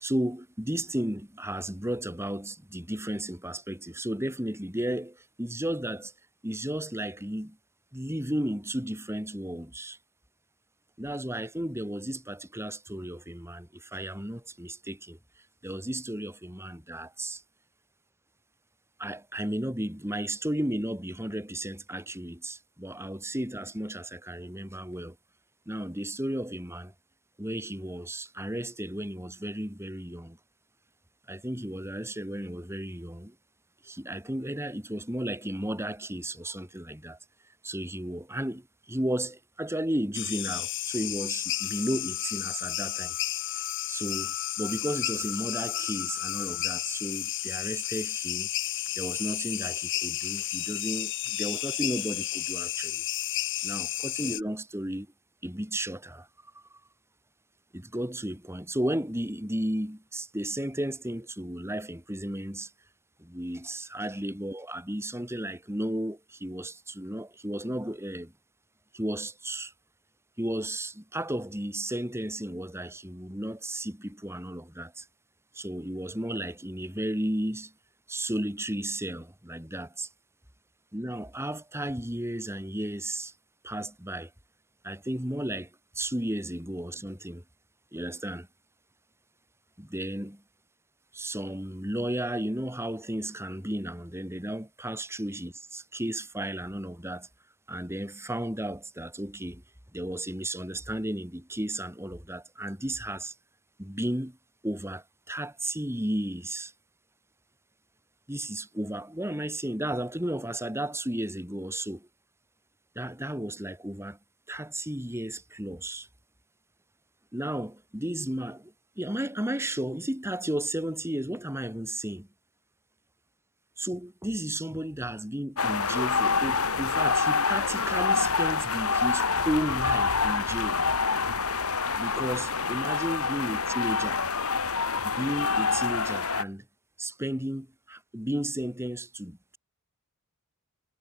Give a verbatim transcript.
So this thing has brought about the difference in perspective. So definitely there it's just that it's just like li- living in two different worlds. That's why I think there was this particular story of a man, if I am not mistaken, there was this story of a man that I, I may not be, my story may not be one hundred percent accurate, but I would say it as much as I can remember well. Now, the story of a man where he was arrested when he was very, very young. I think he was arrested when he was very young. He, I think either it was more like a murder case or something like that. So he was, and he was actually a juvenile, so he was below eighteen as at that time. So, but because it was a murder case and all of that, so they arrested him. There was nothing that he could do. He doesn't. There was nothing nobody could do actually. Now, cutting the long story a bit shorter, it got to a point. So when the the they sentenced him to life imprisonment with hard labor, abi something like no, he was to not. He was not. Uh, he was. He was part of the sentencing was that he would not see people and all of that. So it was more like in a very solitary cell like that. Now, after years and years passed by, I think more like two years ago or something, you understand? Then some lawyer, you know how things can be now, then they now pass through his case file and all of that, and then found out that okay, there was a misunderstanding in the case and all of that. And this has been over thirty years. This is over, what am I saying? That's I'm talking of as at that two years ago or so. That that was like over thirty years plus. Now, this man, yeah, am I am I sure? Is it thirty or seventy years? What am I even saying? So this is somebody that has been in jail for eight. In fact, he practically spent the, his whole life in jail. Because imagine being a teenager, being a teenager and spending, being sentenced to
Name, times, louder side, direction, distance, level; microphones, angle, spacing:
voice 1, 0.0-6.1 6.4-7.6 7.9-10.0 11.0-15.2 15.6-17.4 19.0-25.2 25.7-26.9 27.4-30.4 31.3-33.4 33.8-37.2 37.6-43.2 43.9-48.5 49.0-53.0 53.6-55.1 55.4-56.3 56.5-56.6 57.7-62.7 63.2-68.3 68.9-69.7 70.4-75.1 75.5-77.7 78.1-80.1 80.9-83.3 83.6-84.3 84.8-87.4 87.9-88.5 89.8-90.4 91.1-97.3 97.7-99.6 99.9-103.3 103.8-104.4 104.6-106.7 108.3-112.1 113.0-114.2 114.5-116.1 117.3-122.3 123.8-130.8 132.0-134.2 135.0-136.7 137.0-139.6, right 1 dB, 10° right, 5.2 m, -34 dB
sound 1, 40.1-54.4, left 14 dB, 60° left, 1.6 m, -32 dB
sound 2, 125.6-136.4, left 5 dB, 80° left, 2.7 m, -26 dB
head